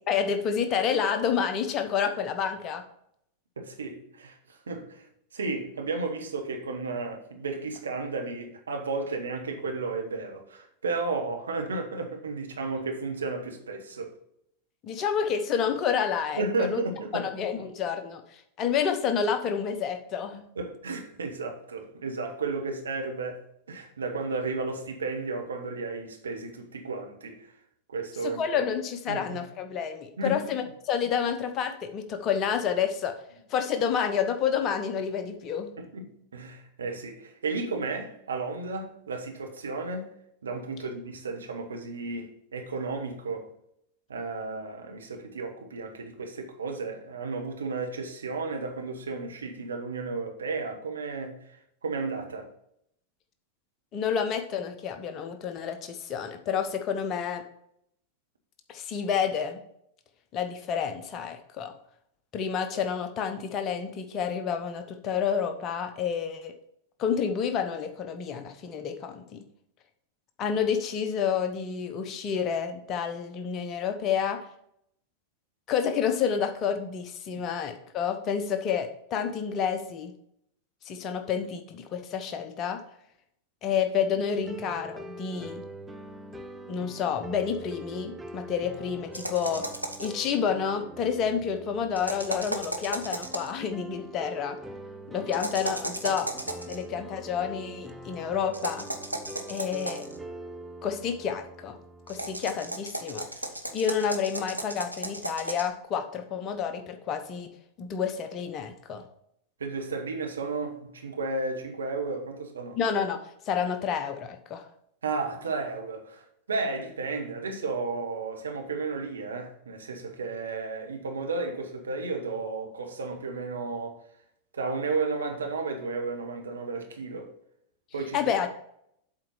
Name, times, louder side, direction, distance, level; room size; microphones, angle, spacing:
voice 1, 0.1-2.8 14.8-16.8 17.1-20.4 28.2-33.1 33.5-35.7 53.9-57.4 58.7-59.6 60.3-61.7 62.3-66.5 67.0-69.4 70.4-74.4 75.7-80.1 80.9-82.8 83.6-85.6 86.7-89.7 90.0-94.6 95.1-96.3 96.7-98.9 99.5-100.0 100.8-101.8 102.1-103.3 103.7-107.5 107.8-109.0 112.8-113.2 113.5-114.7 128.1-128.5, left 7 dB, 35° left, 1.0 m, -29 dB
voice 2, 3.6-4.3 4.7-5.0 5.3-14.1 16.3-17.7 20.6-27.5 27.9-28.6 29.1-29.4 30.2-30.5 35.8-40.1 40.4-43.5 44.1-51.4 51.8-52.5 95.2-95.3 109.6-112.8 115.0-124.0 124.5-127.3 127.9-128.2, right 3 dB, 70° right, 1.2 m, -33 dB
sound 1, 84.4-102.4, right 1 dB, 5° right, 0.6 m, -44 dB
sound 2, 89.1-90.2 92.0-93.6 95.3-96.8 98.5-100.2 102.1-105.7, right 1 dB, 85° right, 0.8 m, -35 dB
7.8 x 4.4 x 5.5 m
figure-of-eight pair, 90°, 0 cm